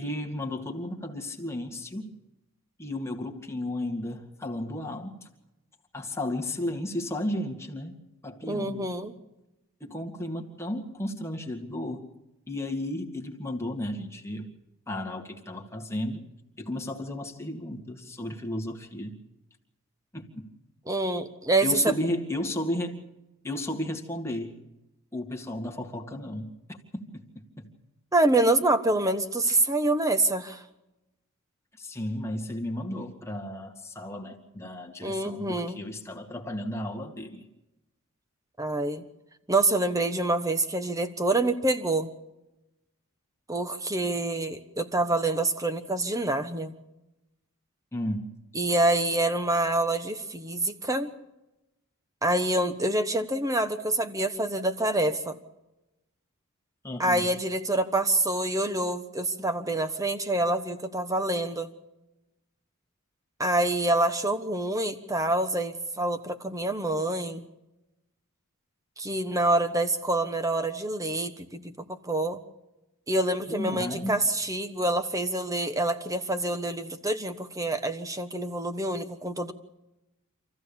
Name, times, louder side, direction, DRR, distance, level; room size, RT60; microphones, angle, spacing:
voice 1, 0.0-2.1 2.8-5.3 5.9-8.0 8.2-8.9 9.8-12.1 12.5-14.5 14.9-16.3 16.6-19.2 20.1-20.5 21.6-23.0 23.4-24.6 25.1-27.2 27.6-27.7 31.8-37.4 47.9-48.3 56.8-57.3 73.5-74.2, left 1 dB, 10° left, 3 dB, 2.0 m, -34 dB
voice 2, 8.5-9.1 20.9-21.9 28.1-30.6 35.0-35.8 38.6-39.0 39.5-42.1 43.5-46.7 48.5-51.1 52.2-55.4 57.0-61.7 63.4-67.5 69.0-72.4 73.1-79.5, right 2 dB, 15° right, 9 dB, 1.2 m, -26 dB
27.0 x 15.0 x 7.1 m, 0.97 s
head